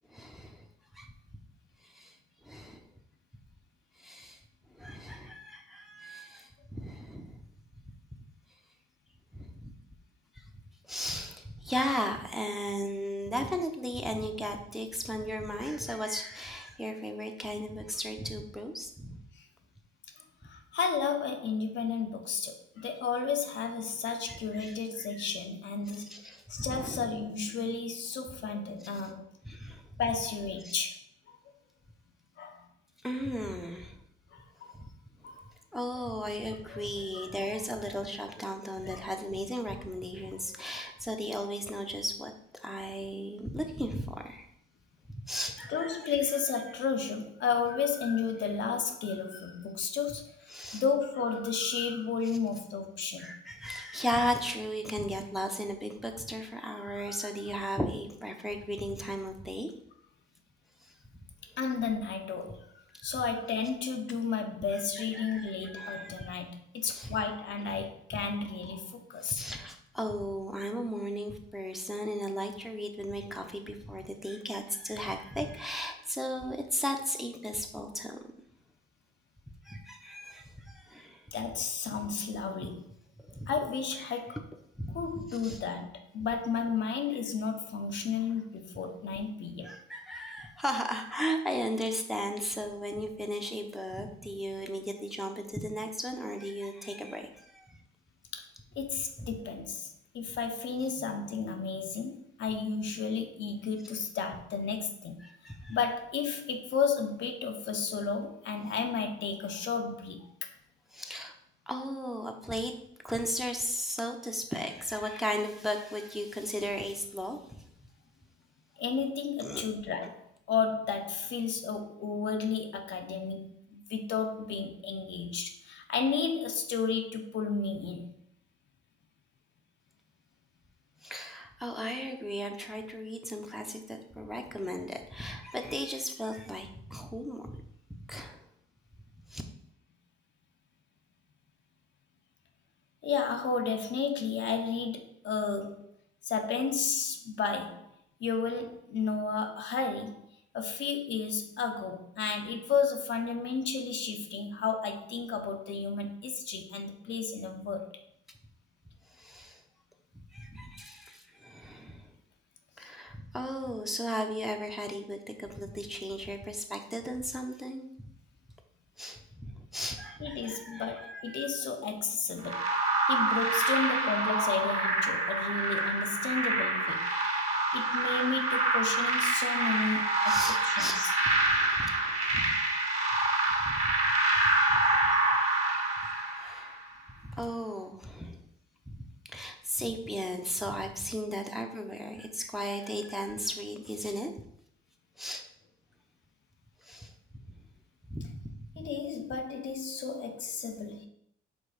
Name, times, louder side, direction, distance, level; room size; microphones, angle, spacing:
voice 1, 0.1-0.7 0.9-1.1 1.8-2.2 2.4-2.8 4.0-4.4 4.7-7.5 9.3-9.7 10.3-10.4 10.8-19.2 24.3-25.2 26.1-27.1 29.4-29.9 30.6-30.7 33.0-34.0 34.7-34.8 35.7-44.5 45.1-46.7 50.5-50.8 53.2-59.7 60.8-60.9 64.7-66.3 66.8-67.2 67.7-68.2 69.2-78.2 79.6-81.3 81.9-82.0 83.2-83.5 84.0-84.2 84.8-85.6 89.6-97.8 99.2-99.3 105.2-105.8 110.9-111.4 111.7-112.7 113.0-117.7 119.4-119.6 120.0-120.1 131.0-137.6 137.9-138.5 139.3-139.4 159.1-159.6 160.3-162.1 162.8-168.1 169.0-171.6 180.3-182.5 183.7-184.1 184.4-186.8 187.2-188.4 188.9-189.0 189.3-194.3 195.2-195.4 196.8-197.4 198.1-198.5 198.8-198.9, equal, ahead, 0.9 m, -36 dB
voice 2, 20.4-26.2 26.5-29.3 30.0-31.0 32.4-32.6 34.3-34.7 35.2-35.4 36.7-36.8 37.1-37.3 38.8-39.0 40.7-40.9 45.7-53.4 57.0-57.3 61.6-69.5 81.3-82.8 83.5-84.4 84.9-89.7 98.3-98.5 98.8-105.2 105.7-110.5 118.8-128.1 143.0-145.9 146.2-147.9 148.2-150.2 150.5-158.0 162.8-162.9 170.2-172.6 173.1-177.0 177.7-181.1 198.8-201.1, left 6 dB, 65° left, 0.9 m, -33 dB
sound 1, 172.4-186.8, right 2 dB, 35° right, 2.0 m, -27 dB
5.3 x 3.6 x 4.9 m
cardioid pair, 90°, 20 cm